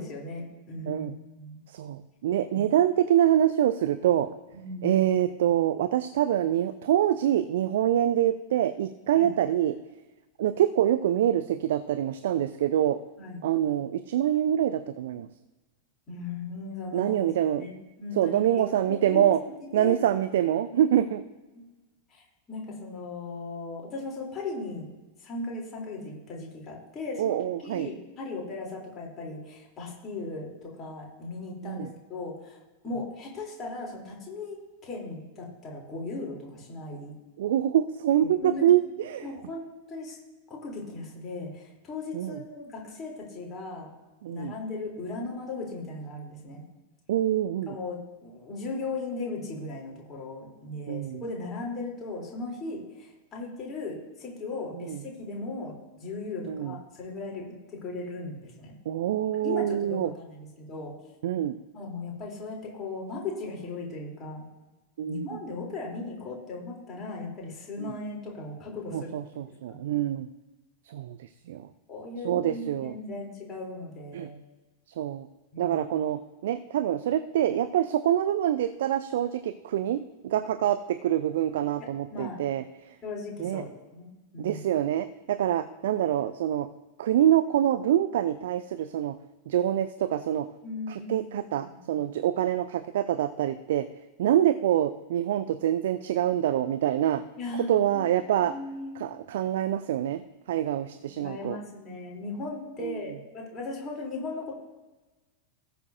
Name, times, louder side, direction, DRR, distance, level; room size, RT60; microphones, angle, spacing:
voice 1, 0.0-1.6 4.5-4.9 9.1-9.3 13.2-13.5 16.1-19.3 19.7-20.1 21.5-21.6 22.1-22.2 22.5-24.9 25.2-32.6 32.8-34.6 34.8-37.1 38.4-38.7 39.2-40.2 40.5-43.9 44.3-46.6 47.7-58.8 59.4-60.9 61.7-64.5 65.1-69.2 71.9-74.4 75.5-75.8 81.8-82.4 83.0-84.1 84.3-84.6 90.6-91.4 91.7-92.0 97.4-98.0 98.4-99.0 101.0-104.5, left 3 dB, 25° left, -3 dB, 3.5 m, -37 dB
voice 2, 1.7-4.3 4.8-9.8 10.4-13.0 13.4-15.3 16.9-17.7 18.1-19.4 19.7-21.3 27.2-27.9 31.6-31.9 37.4-39.4 42.1-42.4 44.2-44.5 47.1-47.7 50.9-51.2 54.7-55.0 56.5-56.8 58.9-60.1 61.2-61.6 65.0-65.4 67.8-67.9 68.9-70.3 70.9-71.7 72.2-72.9 74.1-74.3 75.0-75.3 75.6-82.6 83.4-83.6 84.4-86.7 87.0-89.2 89.5-90.5 90.9-93.9 94.2-97.2 97.7-98.5 99.0-100.2 100.5-101.6 102.8-103.0, right 11 dB, 55° right, 11 dB, 0.5 m, -25 dB
18.5 x 7.0 x 2.7 m, 1.2 s
figure-of-eight pair, 90°, 0 cm